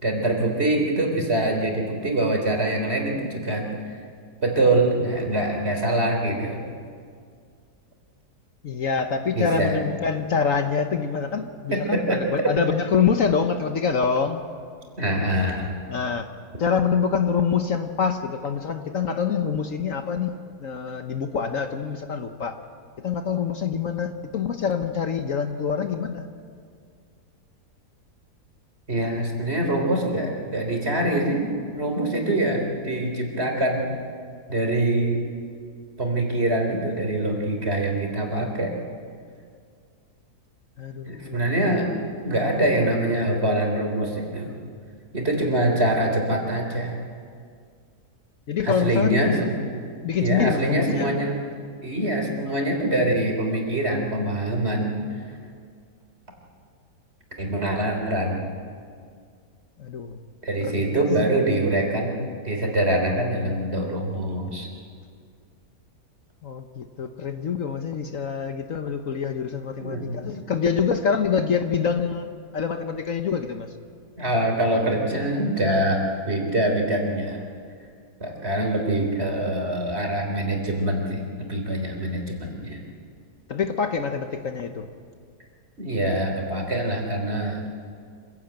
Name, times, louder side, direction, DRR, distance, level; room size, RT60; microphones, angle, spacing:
voice 1, 0.0-4.0 4.4-6.7 9.4-9.8 11.7-12.5 15.0-15.7 28.9-31.5 31.7-33.9 34.5-35.2 36.0-38.7 41.0-41.9 42.2-44.5 45.1-47.0 48.6-49.6 50.2-51.4 51.8-55.0 57.4-58.5 60.4-64.7 69.8-70.4 74.2-76.0 76.3-77.4 78.2-82.8 85.8-87.6, right 1 dB, 40° right, 2 dB, 3.9 m, -24 dB
voice 2, 8.6-14.4 15.9-16.3 16.6-22.6 23.0-26.3 40.8-41.7 48.5-49.2 50.0-51.1 59.8-60.2 60.6-60.9 66.4-72.3 72.5-73.7 83.5-84.9, left 6 dB, 55° left, 6 dB, 1.3 m, -25 dB
26.0 x 16.5 x 8.8 m, 2.1 s
omnidirectional pair, 1.7 m